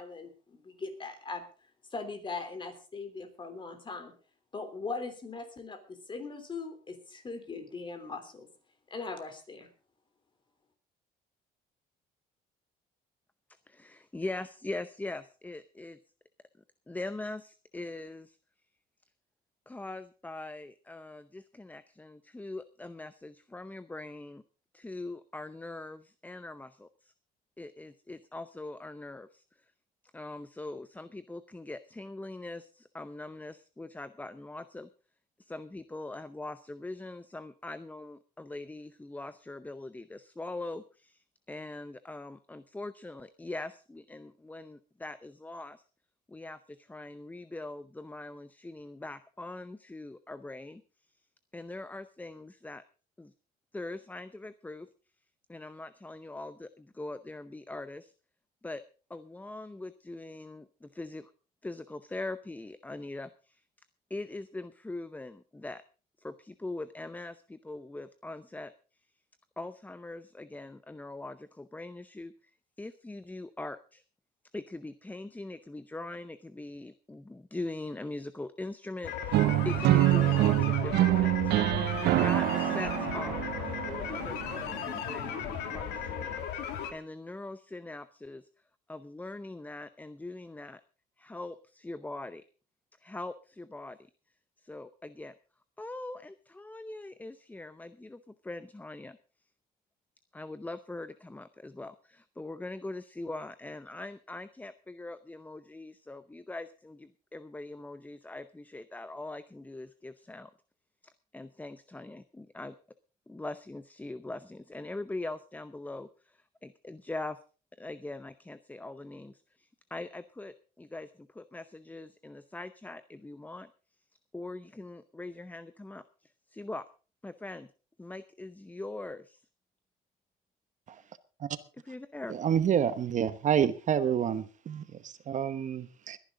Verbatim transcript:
and we get that. I've studied that and I stayed there for a long time. But what is messing up the signal to is to your damn muscles. And I rest there. Yes, yes, yes. It, it's the M S is caused by uh, disconnection to a message from your brain to our nerves and our muscles. It, it's it's also our nerves. Um, so some people can get tingliness, um, numbness, which I've gotten lots of. Some people have lost their vision. Some I've known a lady who lost her ability to swallow. And um, unfortunately, yes, and when that is lost, we have to try and rebuild the myelin sheeting back onto our brain. And there are things that there is scientific proof, and I'm not telling you all to go out there and be artists, but along with doing the physical physical therapy, Anita, it has been proven that for people with M S, people with onset Alzheimer's, again, a neurological brain issue, if you do art, it could be painting, it could be drawing, it could be doing a musical instrument, it could be doing a bunch of different things. That sets off, and the neurosynapses of learning that and doing that helps your body, helps your body. So again, oh, and Tanya is here, my beautiful friend Tanya. I would love for her to come up as well. But we're going to go to Siwa, and I I can't figure out the emojis, so if you guys can give everybody emojis, I appreciate that. All I can do is give sound. And thanks, Tanya. I, blessings to you, blessings. And everybody else down below, like Jeff, again, I can't say all the names. I, I put, you guys can put messages in the side chat if you want, or you can raise your hand to come up. Siwa, my friend, mic is yours. If you're there. I'm here, I'm here. Hi, hi everyone. Yes. Um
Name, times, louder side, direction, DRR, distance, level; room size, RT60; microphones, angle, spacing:
voice 1, 0.0-1.4 1.9-4.1 4.5-8.5 8.9-9.7, left 4 dB, 30° left, 9 dB, 3.3 m, -40 dB
voice 2, 13.7-16.0 16.9-18.4 19.7-24.4 24.7-27.1 27.6-29.7 30.1-34.9 35.4-45.8 46.3-50.8 51.1-51.2 51.5-52.8 53.2-53.3 53.7-54.9 55.5-58.1 58.6-58.8 59.1-61.3 61.6-63.6 64.1-65.8 66.2-68.7 69.6-74.0 74.5-81.5 82.1-88.5 88.9-90.8 91.2-92.4 93.0-94.0 94.6-95.3 95.8-99.2 100.3-110.5 111.3-112.7 113.3-117.4 117.8-123.7 124.3-126.8 127.2-127.7 128.0-129.5 131.8-132.3, left 2 dB, 10° left, 13 dB, 0.7 m, -42 dB
sound 1, 79.0-86.9, left 9 dB, 85° left, 2.2 m, -36 dB
sound 2, 79.3-85.3, right 15 dB, 75° right, 0.7 m, -26 dB
voice 3, 132.3-136.2, right 8 dB, 45° right, 13 dB, 1.0 m, -28 dB
22.0 x 10.5 x 3.8 m, 0.35 s
cardioid pair, 110°, 17 cm